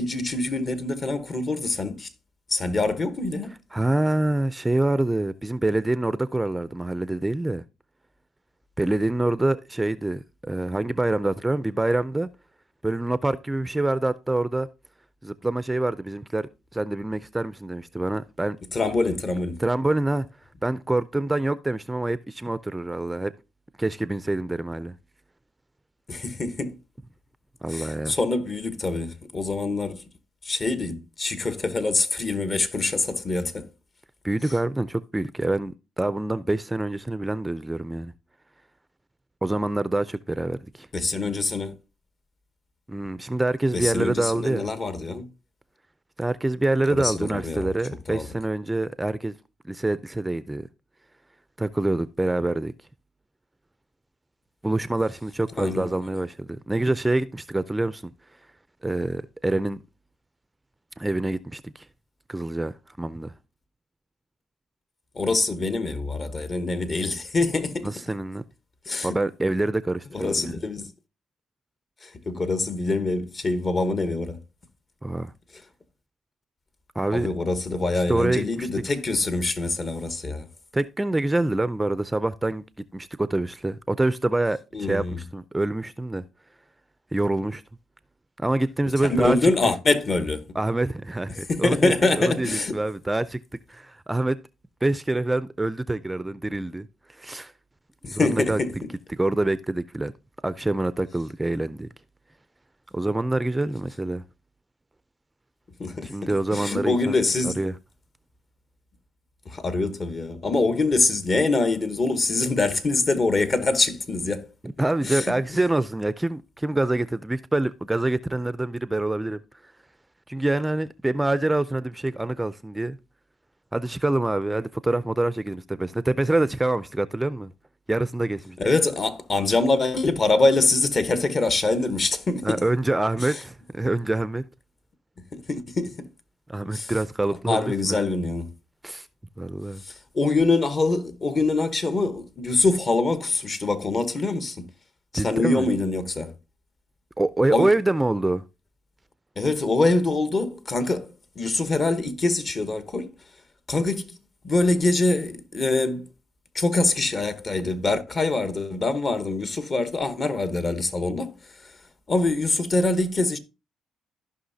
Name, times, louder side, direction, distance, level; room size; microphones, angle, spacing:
voice 1, 0.0-2.1 2.5-3.5 18.7-19.6 26.1-26.8 27.7-30.0 30.4-33.7 40.9-41.7 43.7-45.3 46.9-47.7 48.1-48.3 55.6-55.9 65.2-67.9 68.9-69.1 70.1-70.9 72.0-74.4 77.1-80.5 84.7-85.2 89.1-90.4 91.5-92.8 98.0-98.7 105.8-107.6 109.5-114.5 115.0-115.3 128.6-132.6 135.3-136.1 136.7-136.9 137.5-138.5 139.9-144.7 145.1-146.3 147.5-147.7 149.4-153.1 153.7-154.2 154.4-156.1 156.5-161.3 162.1-163.4, left 3 dB, 40° left, 1.0 m, -24 dB
voice 2, 3.7-7.6 8.8-12.3 12.8-14.7 15.2-18.6 19.6-20.3 20.6-23.3 23.8-25.0 27.6-28.2 34.2-38.1 39.4-40.9 42.9-44.6 46.2-49.3 49.6-50.7 51.6-52.7 54.6-58.1 58.8-59.8 61.0-61.9 62.3-63.3 67.8-68.4 69.0-70.6 75.0-75.3 77.0-77.3 77.9-78.7 80.7-82.6 82.9-86.2 87.1-87.6 88.4-89.5 90.5-93.4 93.7-94.4 94.8-96.9 97.2-97.5 98.1-98.6 99.1-100.1 100.4-101.9 102.9-104.2 106.0-107.2 107.4-107.7 114.6-119.4 120.3-123.0 123.7-127.5 127.9-128.6 132.4-134.4 136.5-138.0 138.8-139.1 139.4-139.8 145.1-145.7 147.2-148.4, right 2 dB, 10° right, 0.4 m, -26 dB
14.5 x 5.6 x 2.7 m
cardioid pair, 90°, 0 cm